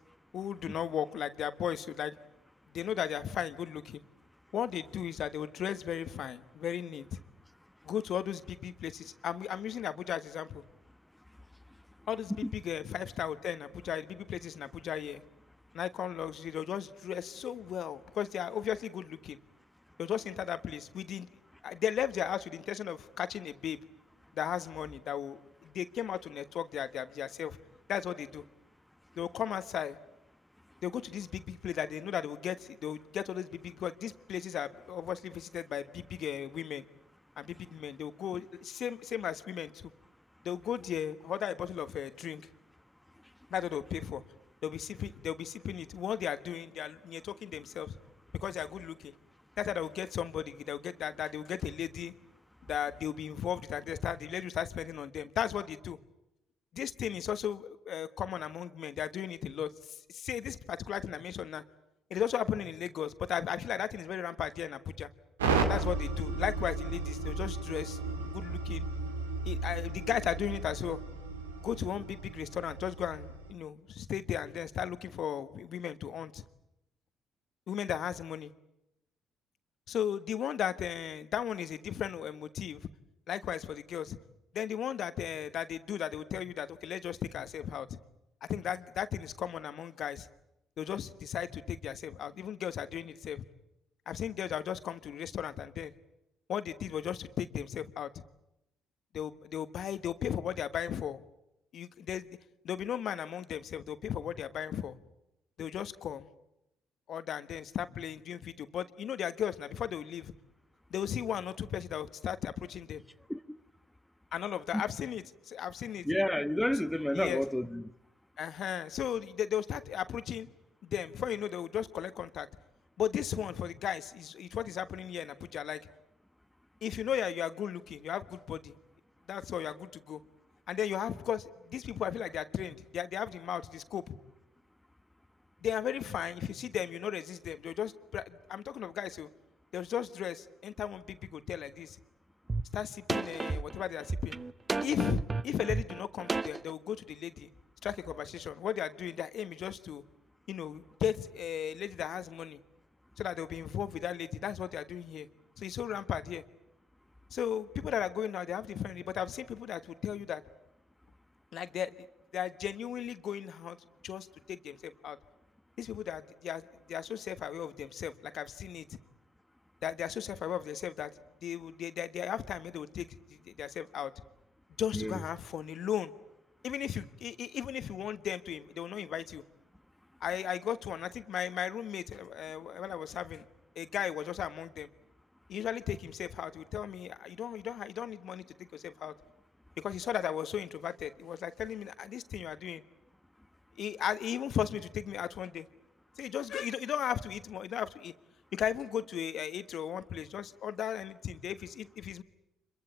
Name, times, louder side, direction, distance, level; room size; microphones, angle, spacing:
voice 1, 0.3-2.1 2.7-4.0 4.5-7.2 7.8-10.6 12.1-15.2 15.7-19.4 20.0-21.3 21.6-23.8 24.3-27.6 27.9-28.4 29.2-30.0 30.8-36.8 37.4-39.9 40.4-42.5 43.5-44.2 44.6-47.9 48.4-49.1 49.6-52.1 52.6-56.0 56.7-61.6 62.1-65.1 65.7-68.8 69.4-71.0 71.6-76.4 77.7-78.5 79.9-82.8 83.3-84.2 84.5-88.0 88.5-90.3 90.8-93.4 94.1-95.9 96.5-98.1 99.1-101.2 101.7-102.3 102.6-104.9 105.6-106.3 107.1-110.3 110.9-113.0 114.3-116.1 117.1-117.4 118.4-120.5 120.8-122.5 123.0-125.8 126.8-128.8 129.3-130.2 130.7-134.2 135.6-139.3 139.7-142.0 142.7-144.4 144.8-147.5 147.8-150.0 150.5-152.6 153.2-155.3 155.6-156.4 157.3-160.4 161.5-161.9 162.3-163.8 164.0-165.2 165.8-168.9 169.8-171.1 171.4-174.1 174.8-176.1 176.6-179.4 180.2-183.4 183.7-184.9 185.5-188.4 188.7-189.1 189.8-192.8 193.8-195.7 196.2-198.1 198.5-202.2, left 9 dB, 60° left, 1.4 m, -36 dB
sound 1, 65.4-73.5, right 3 dB, 85° right, 2.0 m, -34 dB
voice 2, 116.1-117.8 174.9-175.1, left 1 dB, 5° left, 1.1 m, -30 dB
sound 2, 142.5-142.6 143.1-146.7, right 3 dB, 25° right, 1.0 m, -32 dB
26.0 x 22.5 x 8.5 m
hypercardioid pair, 45°, 0 cm